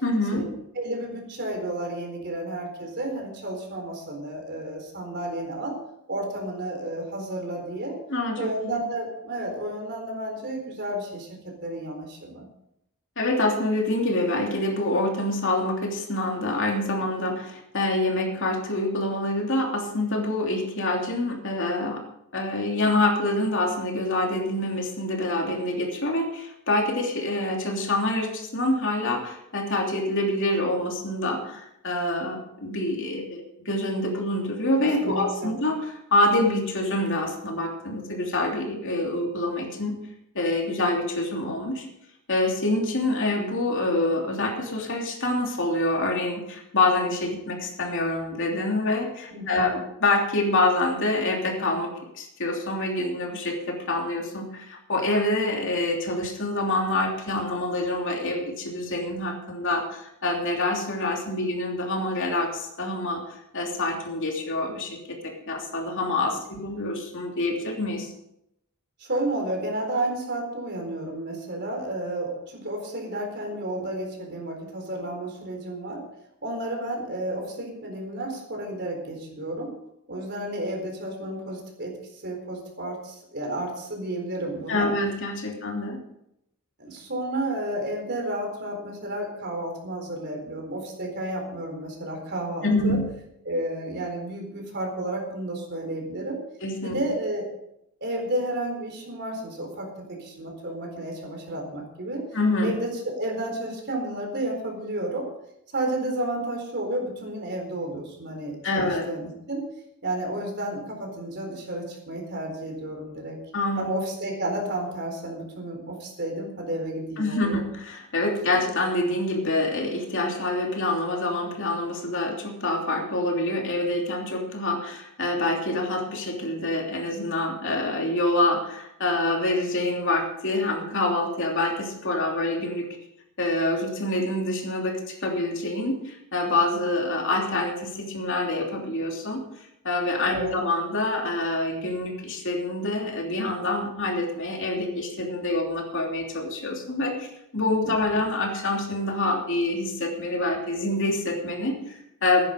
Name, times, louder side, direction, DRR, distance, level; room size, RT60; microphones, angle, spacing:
voice 1, 0.0-0.5 8.1-8.7 13.2-22.0 22.3-40.0 40.3-41.8 42.3-63.2 63.5-68.1 84.7-86.0 92.6-93.1 96.6-97.0 102.3-102.7 108.6-109.1 113.5-113.9 117.2-132.9 133.4-139.4 139.8-147.3 147.5-152.5, left 2 dB, 60° left, 1 dB, 3.1 m, -26 dB
voice 2, 0.7-5.8 6.1-8.0 8.4-12.4 34.8-35.6 49.3-49.8 69.0-76.0 76.4-79.8 80.1-84.9 86.8-93.0 93.5-96.4 96.8-97.5 98.0-102.2 102.6-105.3 105.7-109.7 110.0-113.4 113.8-117.6 140.2-140.6 147.8-147.9, right 1 dB, 50° right, 2 dB, 4.1 m, -31 dB
15.0 x 10.5 x 5.3 m, 0.79 s
head